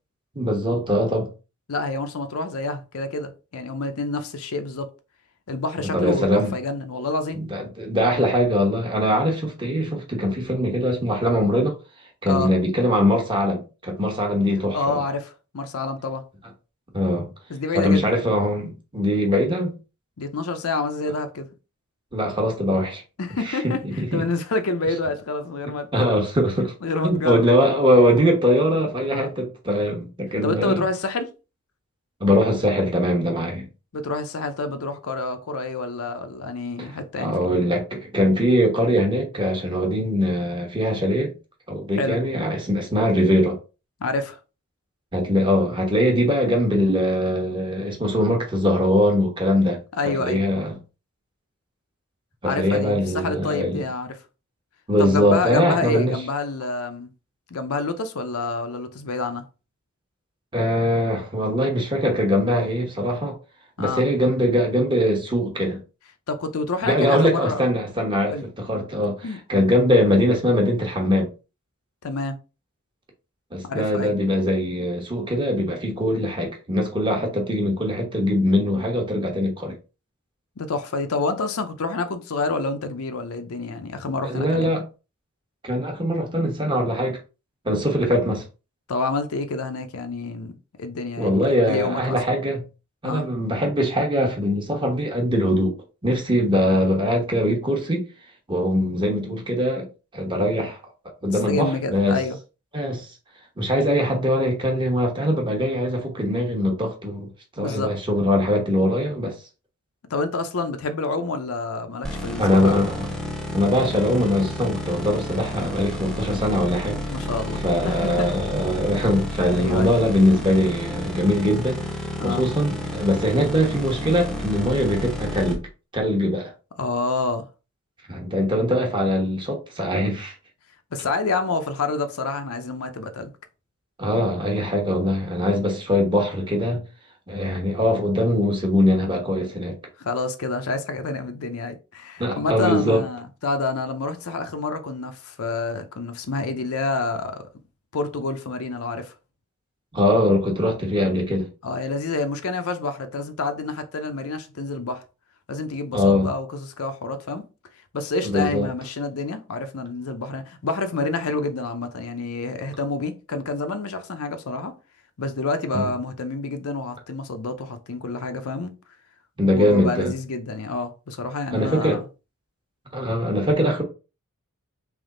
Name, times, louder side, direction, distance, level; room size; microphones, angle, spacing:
voice 1, 0.3-1.3 5.8-6.5 7.4-11.7 12.2-15.0 16.9-17.3 17.7-19.7 22.1-23.0 23.4-24.2 25.9-26.7 27.0-30.8 32.2-33.6 36.8-36.9 37.2-41.3 41.7-43.6 45.1-50.7 52.4-53.8 54.9-56.2 60.5-63.4 63.8-65.8 66.8-69.2 69.5-71.3 73.5-79.8 84.2-84.8 85.6-87.2 87.6-88.4 91.2-92.6 93.0-95.8 96.0-98.0 98.5-99.9 100.1-100.8 101.2-102.2 102.7-103.1 103.6-107.3 107.6-109.3 112.4-113.1 113.5-117.0 117.6-121.8 122.2-125.6 125.9-126.5 128.1-130.3 134.0-136.8 137.3-139.7 142.2-143.0 149.9-151.5 155.9-156.3 158.2-158.7 165.7-165.9 169.4-170.1 171.5-172.0 172.9-173.8, equal, 25° right, 1.0 m, -22 dB
voice 2, 1.7-4.9 5.5-7.4 12.3-12.5 14.7-16.2 17.5-18.1 20.2-21.5 23.2-26.2 26.8-27.5 29.1-29.3 30.4-31.3 33.9-37.5 41.9-42.2 44.0-44.4 50.0-50.4 52.5-54.2 55.0-57.1 57.5-59.4 63.8-64.0 66.3-67.6 68.3-68.4 69.2-69.4 72.0-72.4 73.6-74.1 80.6-84.7 88.9-92.2 93.0-93.3 101.3-102.4 107.6-107.9 110.1-112.8 117.0-118.3 119.6-119.9 122.2-122.4 126.8-127.5 130.9-133.3 140.0-147.5 147.9-149.1 151.6-155.0 155.5-157.4 157.9-164.7 165.2-168.7 169.5-172.0, left 3 dB, 70° left, 0.6 m, -28 dB
sound 1, 112.0-125.6, left 1 dB, 5° left, 0.7 m, -31 dB
3.5 x 3.1 x 3.7 m
head